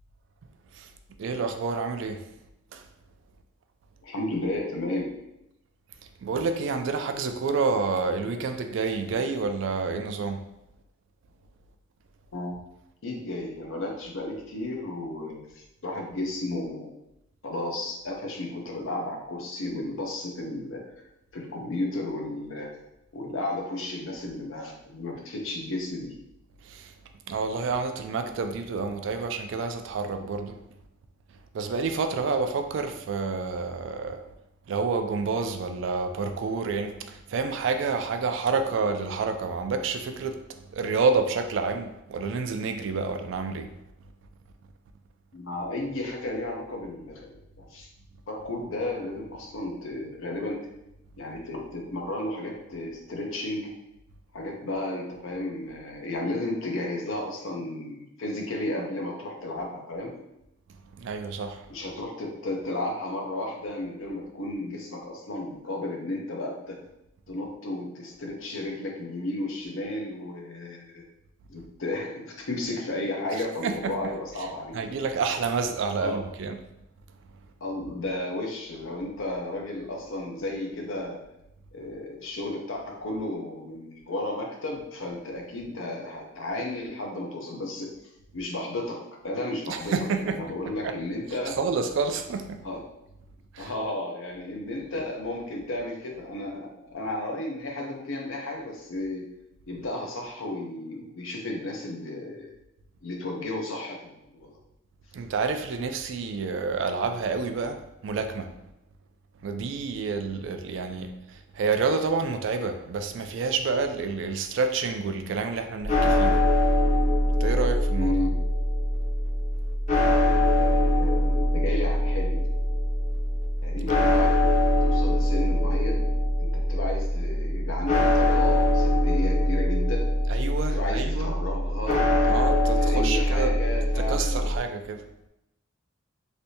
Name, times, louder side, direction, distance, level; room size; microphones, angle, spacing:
voice 1, 1.2-2.2 2.7-2.8 6.2-10.4 26.6-26.9 27.3-30.6 31.5-34.3 34.7-40.4 40.7-43.7 61.0-61.7 73.6-74.1 74.7-76.6 89.7-90.4 90.8-90.9 91.5-92.6 93.5-93.7 105.1-108.5 109.4-116.5 117.4-118.3 130.3-131.3 132.3-133.5 134.0-135.1, right 4 dB, 65° right, 0.3 m, -29 dB
voice 2, 4.0-5.1 8.3-8.5 12.3-12.6 13.0-16.9 17.4-20.8 21.3-22.7 23.1-26.2 45.3-47.9 48.3-50.7 51.1-53.8 54.3-60.2 61.7-66.8 67.3-71.0 71.5-74.9 76.0-76.2 77.6-81.2 81.7-87.9 88.3-91.6 92.6-92.8 93.6-99.3 99.7-102.5 103.0-104.6 117.9-118.5 120.2-122.5 123.6-126.1 126.4-130.1 130.7-132.1 132.8-134.6, left 1 dB, 75° left, 0.7 m, -33 dB
sound 1, 115.8-134.6, left 1 dB, 35° left, 0.5 m, -23 dB
3.3 x 2.6 x 2.7 m
head